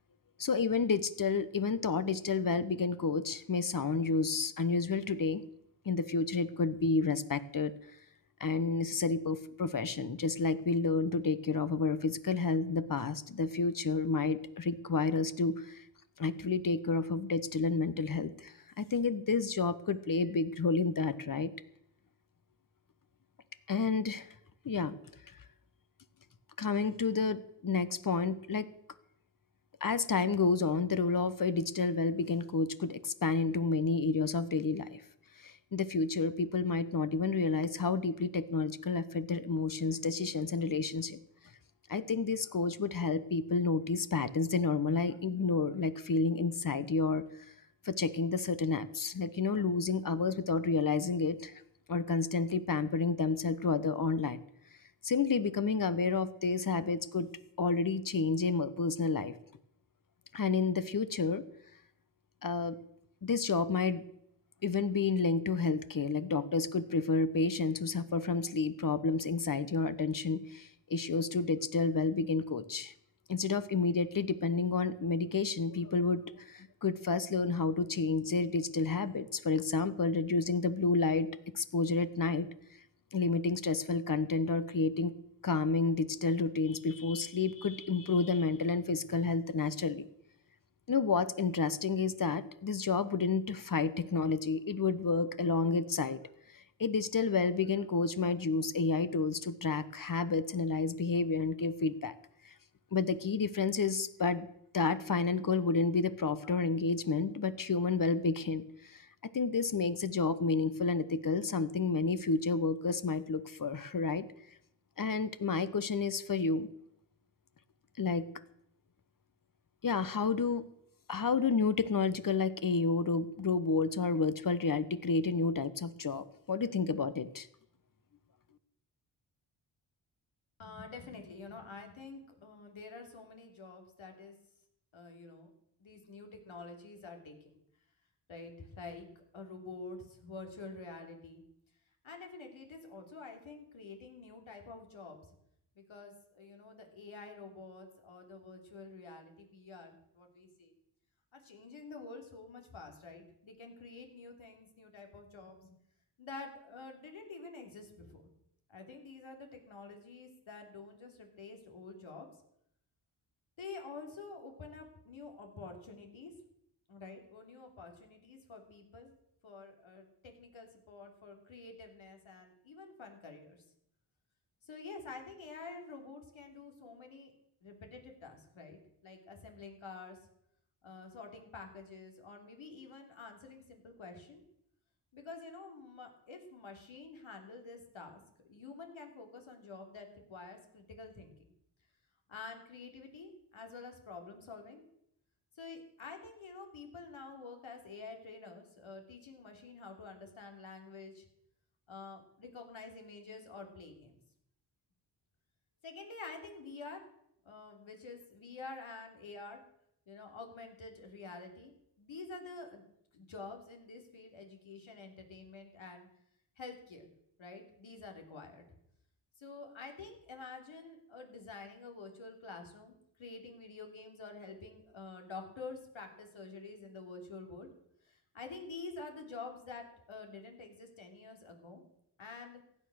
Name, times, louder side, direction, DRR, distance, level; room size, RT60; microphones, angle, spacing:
voice 1, 0.4-5.4 5.8-7.7 8.4-15.8 16.2-21.5 23.7-24.3 24.6-24.9 25.3-25.4 26.6-28.7 29.8-35.0 35.4-41.2 41.9-47.2 47.8-51.5 51.9-54.4 55.0-57.3 57.6-59.3 60.3-61.4 62.4-62.8 63.2-64.0 64.6-72.9 73.3-81.3 81.5-82.5 83.1-85.1 85.4-90.0 90.9-96.2 96.5-102.1 102.4-102.5 102.9-104.5 104.7-109.1 109.3-114.2 115.0-116.7 118.0-118.2 119.8-120.7 121.1-127.5, left 4 dB, 45° left, 14 dB, 1.1 m, -30 dB
voice 2, 130.6-134.3 134.9-135.5 135.8-137.6 138.3-141.4 142.0-145.2 145.7-150.7 151.3-155.8 156.2-158.2 158.7-162.3 163.6-166.3 166.9-169.1 169.4-173.6 174.6-177.3 177.6-180.2 180.8-184.4 185.1-191.3 192.3-194.8 195.6-201.3 201.9-204.2 205.8-207.0 207.4-209.6 210.1-211.7 212.0-212.8 213.1-216.1 216.6-217.1 217.4-218.6 219.4-227.7 228.0-231.8 232.2-232.6, left 4 dB, 75° left, 3 dB, 3.1 m, -48 dB
15.5 x 9.5 x 6.5 m, 0.74 s
cardioid pair, 60°, 47 cm